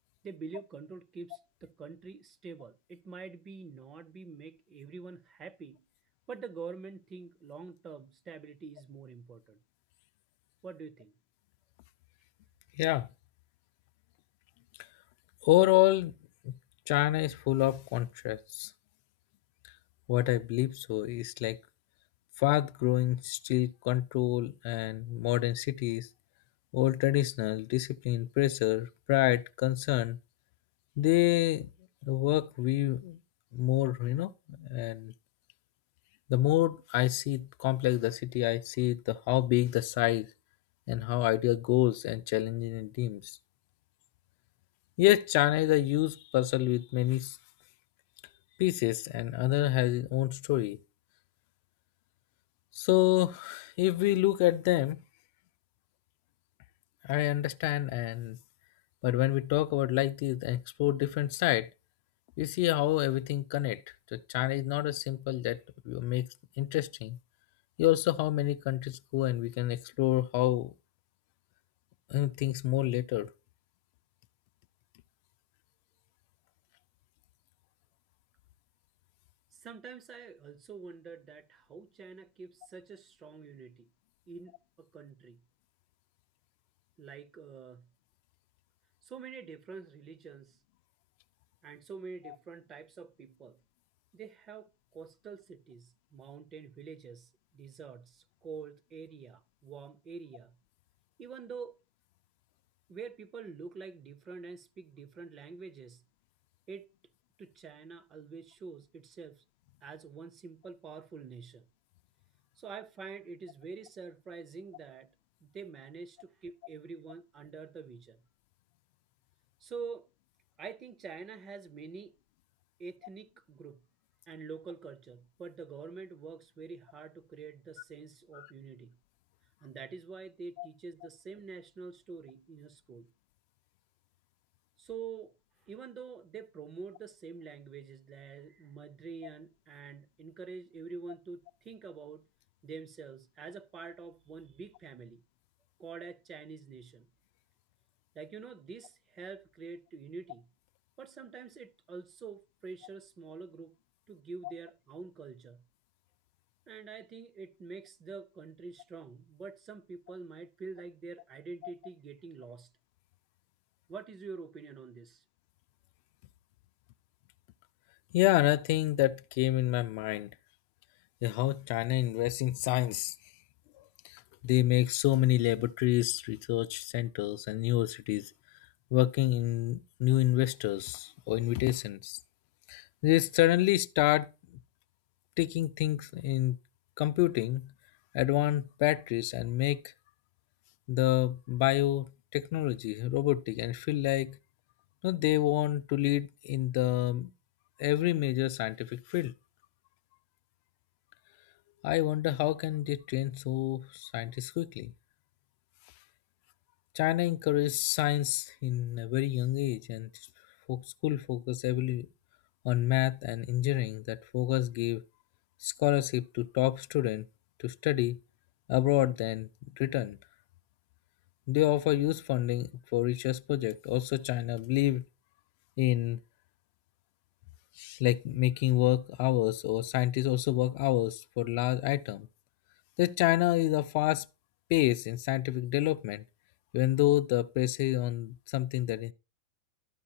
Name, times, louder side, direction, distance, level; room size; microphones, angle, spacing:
voice 1, 0.2-5.8 6.3-9.6 10.6-11.1 79.6-83.9 84.3-85.4 87.0-87.9 89.0-90.6 91.6-93.6 94.1-100.5 101.2-101.8 102.9-106.0 106.7-106.9 107.4-109.4 109.8-111.6 112.6-115.1 115.4-118.2 119.6-120.1 120.6-122.1 122.8-123.8 124.3-129.0 129.6-133.1 134.8-135.3 135.7-142.3 142.6-145.2 145.8-147.1 148.1-150.5 151.0-153.7 154.1-155.6 156.7-162.7 163.9-165.2, right 5 dB, 25° right, 0.5 m, -46 dB
voice 2, 12.8-13.1 15.4-16.1 16.4-16.5 16.9-18.7 20.1-21.6 22.4-26.1 26.7-30.2 31.0-31.7 32.0-33.2 33.5-35.1 36.3-40.3 40.9-43.4 45.0-47.4 48.6-50.8 52.8-55.0 57.0-58.4 59.0-61.7 62.4-63.8 64.1-65.6 65.9-66.3 66.6-67.2 67.8-70.7 72.1-73.3 168.1-170.3 171.2-173.1 174.0-178.3 178.9-182.2 182.7-184.3 185.4-186.6 187.0-187.7 188.1-189.8 190.9-194.4 195.0-197.3 197.8-199.3 201.8-204.9 207.0-210.1 210.7-212.1 212.6-215.0 215.6-217.2 217.6-218.2 218.7-219.5 219.8-220.2 221.5-225.0 225.8-226.2 227.8-232.3 233.0-234.3 234.7-236.2 236.7-239.1, left 16 dB, 55° left, 0.3 m, -28 dB
12.5 x 4.7 x 2.8 m
supercardioid pair, 140°, 0 cm